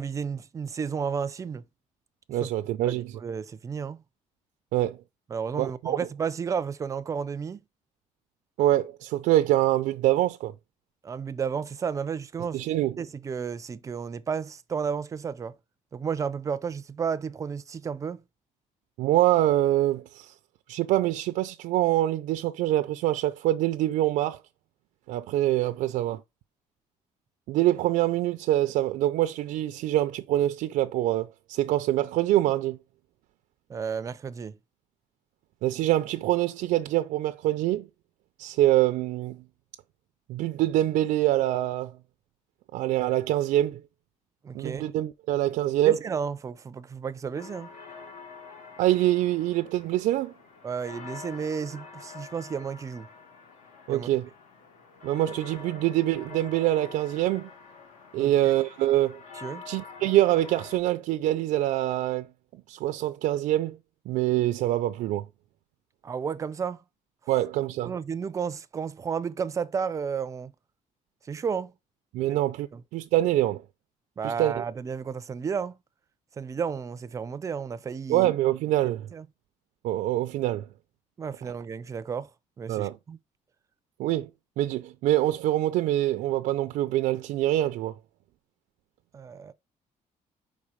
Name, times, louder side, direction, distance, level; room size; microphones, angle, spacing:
voice 1, 0.0-1.6 2.4-2.5 2.8-4.0 5.3-7.6 11.0-12.6 13.0-15.5 15.9-18.2 33.7-34.6 44.4-44.9 45.8-47.7 50.6-53.1 53.9-54.1 58.2-58.3 59.4-59.6 66.0-66.8 67.8-70.5 71.3-71.7 72.3-72.4 72.7-72.8 74.2-75.8 76.4-78.3 79.1-79.3 81.2-82.3 82.6-83.2 89.1-89.5, right 6 dB, 25° right, 0.4 m, -32 dB
voice 2, 2.3-3.1 4.7-5.0 5.6-6.0 8.6-10.5 12.5-13.0 19.0-20.3 20.7-24.4 25.1-26.2 27.5-32.8 35.6-37.9 38.4-39.4 40.3-42.0 42.7-43.8 44.5-46.0 48.8-50.3 53.9-54.3 55.0-57.5 58.1-59.2 59.7-62.3 62.7-63.8 64.1-65.3 67.3-67.9 72.1-72.7 72.9-73.6 74.2-74.6 78.1-79.1 79.8-80.7 82.7-83.0 84.0-84.3 84.6-87.9, right 14 dB, 90° right, 0.4 m, -25 dB
sound 1, 47.3-60.8, left 5 dB, 80° left, 1.8 m, -46 dB
5.2 x 4.2 x 4.9 m
cardioid pair, 170°, 13 cm